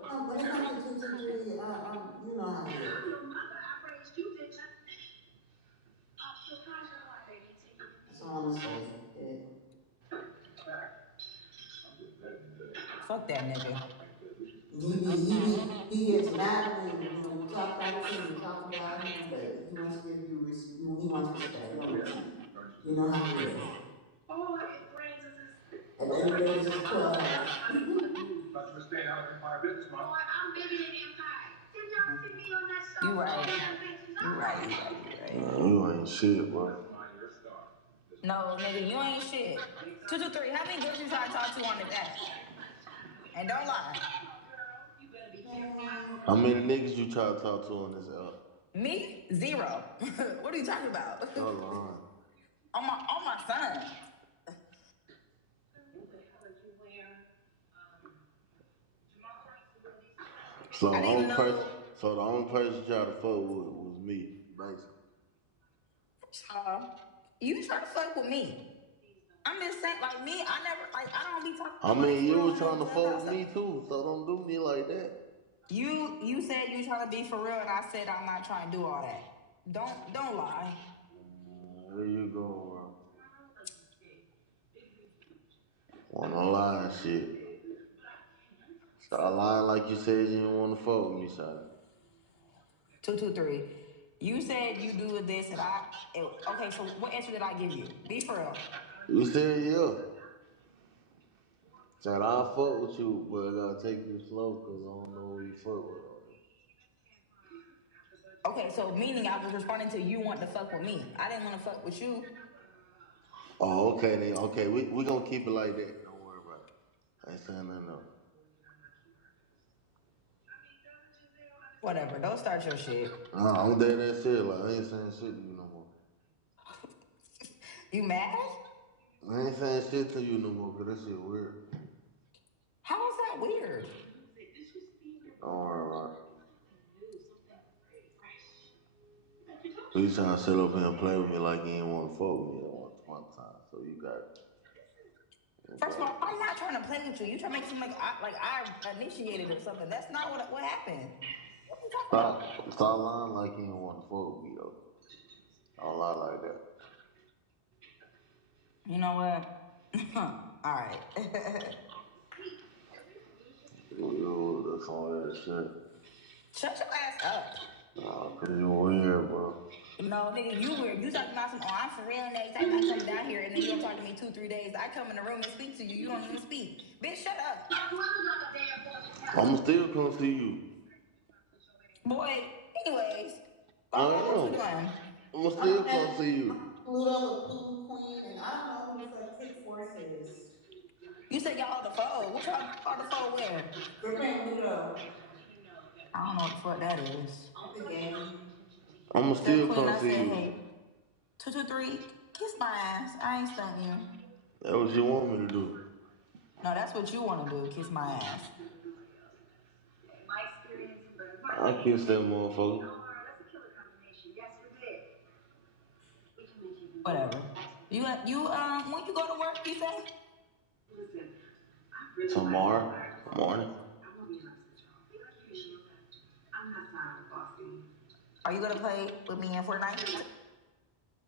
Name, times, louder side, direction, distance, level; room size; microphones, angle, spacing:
voice 1, 0.1-2.9 8.1-8.9 9.1-9.4 14.7-22.3 22.8-23.7 26.0-27.4 27.7-28.0 35.6-35.8 45.4-46.1 185.6-186.0 186.9-190.2 194.0-195.0 197.7-198.3, equal, 50° left, 4.0 m, -34 dB
voice 2, 1.0-1.4 1.7-1.9 2.7-5.2 6.2-8.8 10.1-14.5 15.1-15.8 16.1-16.2 16.9-19.5 19.8-20.0 21.3-23.9 24.3-25.8 26.1-27.9 28.1-37.7 38.1-38.2 38.6-39.2 39.6-40.3 40.6-43.6 43.9-48.4 51.4-52.0 53.8-53.9 55.1-55.2 55.8-57.2 57.8-58.1 59.2-61.7 62.0-64.8 71.8-75.2 80.8-80.9 81.1-83.7 84.0-84.2 84.8-84.9 85.9-88.3 88.6-88.8 89.1-91.7 95.5-96.9 98.1-98.2 98.5-100.4 101.7-106.4 107.5-107.7 108.1-108.4 110.7-110.8 112.4-116.6 117.2-118.0 118.7-118.8 120.5-121.0 121.4-121.8 123.0-125.8 129.2-131.9 134.1-136.2 137.0-137.2 137.5-137.6 137.9-138.7 139.0-144.2 144.8-144.9 145.7-146.1 147.5-148.0 149.3-149.5 150.2-150.4 151.2-151.5 151.9-154.7 155.1-155.4 155.8-157.0 157.8-158.1 162.4-165.7 166.0-166.4 167.2-167.7 168.0-170.1 170.5-170.8 171.1-171.2 172.6-174.0 176.0-176.4 177.7-180.6 181.8-181.9 183.9-185.1 185.3-186.6 189.4-189.5 190.3-191.3 191.9-192.1 192.4-193.9 195.0-197.0 197.5-198.3 198.6-200.4 202.4-202.5 203.5-203.6 204.6-205.9 206.6-206.7 207.8-207.9 208.2-209.4 210.0-215.0 216.4-217.7 220.9-221.5 221.9-223.7 224.0-224.6 225.1-226.2 226.5-227.8 230.0-230.2, right 6 dB, 65° right, 0.8 m, -34 dB
voice 3, 13.1-13.8 32.1-32.2 33.0-33.7 34.2-35.4 38.2-39.6 40.1-42.2 43.3-44.0 48.7-51.5 52.7-53.9 54.5-54.6 60.9-61.7 66.3-66.9 67.4-68.5 69.4-73.3 75.7-79.2 79.7-80.8 93.0-93.9 94.2-95.8 96.1-98.6 108.4-112.2 121.8-123.1 126.6-126.9 127.4-128.6 132.8-134.0 145.8-151.1 151.8-152.4 158.8-159.5 159.9-160.3 160.6-161.7 166.5-167.4 170.0-177.6 182.0-182.5 182.7-183.4 183.9-184.9 191.3-193.7 196.1-197.5 199.5-200.5 201.4-202.0 202.3-204.1 206.6-208.5 217.0-217.5 217.9-220.0 228.4-230.2, left 6 dB, 70° left, 0.9 m, -34 dB
10.5 x 5.0 x 6.9 m
omnidirectional pair, 1.1 m